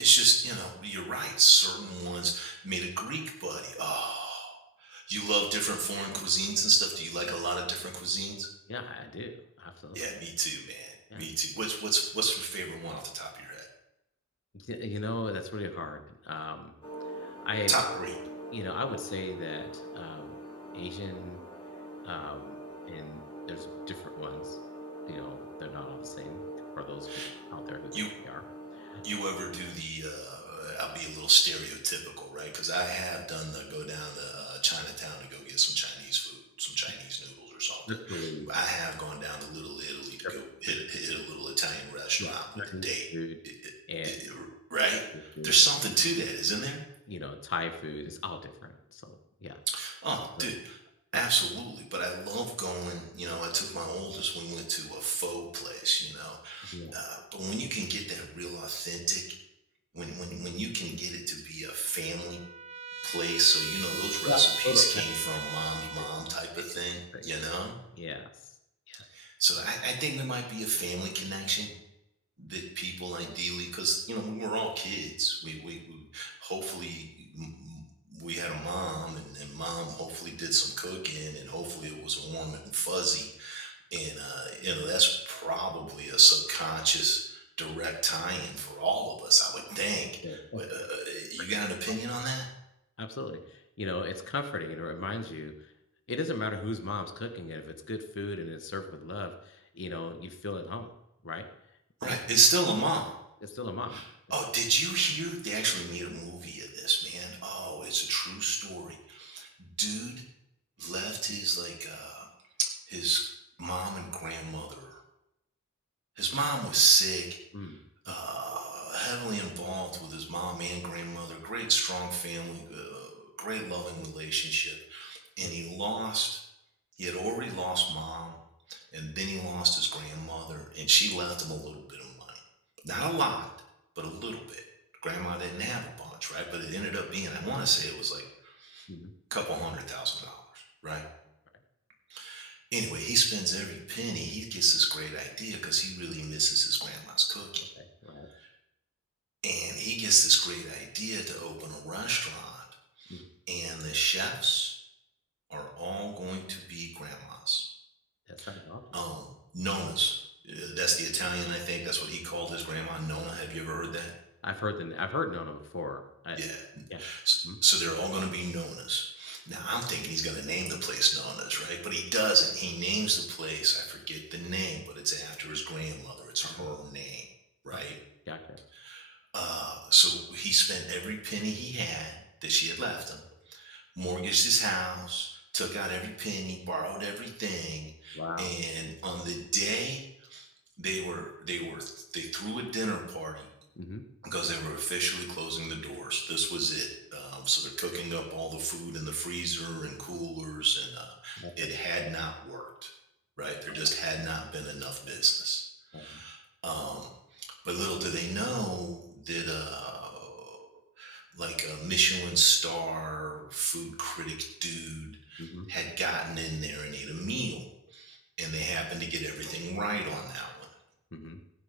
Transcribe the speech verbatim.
It's just, you know, you're right. Certain ones made a Greek buddy. Oh, you love different foreign cuisines and stuff. Do you like a lot of different cuisines? Yeah, I do. Yeah, Absolutely. me too, man. Yeah. Me too. What's what's what's your favorite one off the top of your head? Y you know, that's really hard. Um, I Top three. you know, I would say that, um, Asian, um, and there's different ones, you know, they're not all the same for those who out there who You think they are. you ever do the? Uh, I'll be a little stereotypical, right? Because I have done the go down to uh, Chinatown to go get some Chinese food, some Chinese noodles or something. Just really I have gone down to Little Italy to go hit, hit a little Italian restaurant with a Chinese date. food It- it- and it- right? There's something to that, isn't there? you know, Thai food, it's all different. So, yeah. Oh, Right. dude, absolutely. But I love going. You know, I took my oldest. We went to a pho place. You know, Yeah. uh, but when you can get that real authentic, when when when you can get it to be a family place, so you know those Yeah, recipes totally. came from mom's mom type of thing. You know, Yes. Yeah. so I, I think there might be a family connection that people ideally, because you know when we're all kids, we we, we hopefully m- m- we had a mom, and, and mom hopefully did some cooking, and hopefully it was warm and fuzzy, and uh, you know that's probably a subconscious direct tie-in for all of us, I would think. Yeah. But, uh, uh, you got an opinion on that? Absolutely. You know, it's comforting and it reminds you it doesn't matter whose mom's cooking it. If it's good food and it's served with love, you know, you feel at home, right? Right, it's still a mom. It's still a mom. Oh, did you hear they actually made a movie of this, man? Oh, it's a true story. Dude left his like uh his mom and grandmother. His mom was sick, Mm. uh heavily involved with his mom and grandmother. Great strong family, uh, great loving relationship. And he lost he had already lost mom, and then he lost his grandmother, and she left him a little bit of money. Not a lot, but a little bit. Grandma didn't have a bunch, right? But it ended up being, I want to say it was like a Mhm. couple hundred thousand dollars, right? Right. Anyway, he spends every penny. He gets this great idea because he really misses his grandma's cooking. Okay. Right. And he gets this great idea to open a restaurant, Mm. and the chefs are all going to be grandmas. That sounds awesome. Um, Nona's. Uh, That's the Italian, I think. That's what he called his grandma, Nona. Have you ever heard that? I've heard the I've heard Nona before. I, Yeah. yeah. S- Mhm. So they're all going to be Nonas. Now I'm thinking he's going to name the place Nonas, right? But he doesn't. He names the place. I forget the name, but it's after his grandmother. It's her name, right? Gotcha. Uh, so he spent every penny he had that she had left him, mortgaged his house, took out every penny, borrowed everything, Wow. and on the day they were they were they threw a dinner party Mhm. because they were officially closing the doors. This was it. Um, so they're cooking up all the food in the freezer and coolers, and uh, it had not worked. Right, there just had not been enough business. Mhm. Um, but little do they know that, uh, like a Michelin star food critic dude Mhm. had gotten in there and ate a meal, and they happened to get everything right on that one. Mhm.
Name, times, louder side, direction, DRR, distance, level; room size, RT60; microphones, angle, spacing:
voice 1, 0.0-8.5 9.9-13.7 17.7-18.1 27.1-27.3 27.9-28.1 29.0-37.8 38.1-42.4 42.8-43.0 44.0-44.4 44.7-46.8 49.7-50.8 51.1-59.4 59.9-62.4 63.0-64.5 64.7-67.8 69.1-71.7 72.4-77.8 78.1-92.5 102.0-103.1 103.9-104.0 104.3-109.5 109.8-110.1 110.8-112.3 112.9-113.2 113.6-115.0 116.2-117.3 118.0-126.4 127.0-128.4 128.7-132.3 132.8-133.5 134.0-134.6 135.0-138.9 139.3-141.0 142.1-147.6 149.4-152.6 153.0-154.8 155.5-157.6 158.4-158.5 158.9-160.2 160.5-164.1 166.4-166.6 167.0-167.4 167.6-177.2 177.6-177.9 178.8-183.2 183.5-185.3 185.5-190.0 190.3-190.5 190.8-193.5 194.2-202.9 203.4-205.6 205.9-207.1 207.4-210.6 211.0-214.3 214.6-217.6 217.9-220.7, right 4 dB, 60° right, 1 dB, 3.0 m, -31 dB
voice 2, 8.7-9.3 9.6-10.0 11.1-11.3 14.5-16.7 17.1-17.8 18.5-20.3 20.7-21.4 22.0-22.6 22.9-24.6 25.1-26.4 26.8-27.2 27.5-27.9 28.2-28.4 28.7-29.0 37.9-38.5 40.2-40.3 42.2-43.4 43.9-44.1 45.4-45.5 47.1-49.6 50.4-50.5 51.1-51.2 56.7-56.9 64.3-65.0 66.0-66.1 66.6-66.7 67.1-67.3 68.0-68.3 68.9-69.0 81.8-81.9 90.2-90.6 91.9-92.0 93.0-95.7 96.1-100.9 101.2-101.5 102.0-102.1 103.4-104.0 117.5-117.8 118.1-118.2 125.4-125.5 138.9-139.1 147.8-148.3 153.1-153.2 158.3-158.8 164.4-166.4 166.9-167.0 167.4-167.5 176.4-176.6 178.3-178.6 188.1-188.5 193.8-194.0 201.4-201.5 203.7-203.8 205.0-205.2 205.9-206.2 215.4-215.7 221.1-221.4, left 3 dB, 65° left, 7 dB, 1.3 m, -37 dB
sound 1, 16.8-29.8, right 1 dB, 25° left, 3.6 m, -43 dB
Trumpet, 61.7-66.4, right 6 dB, 30° right, 0.8 m, -37 dB
17.5 x 9.7 x 3.7 m, 0.82 s
head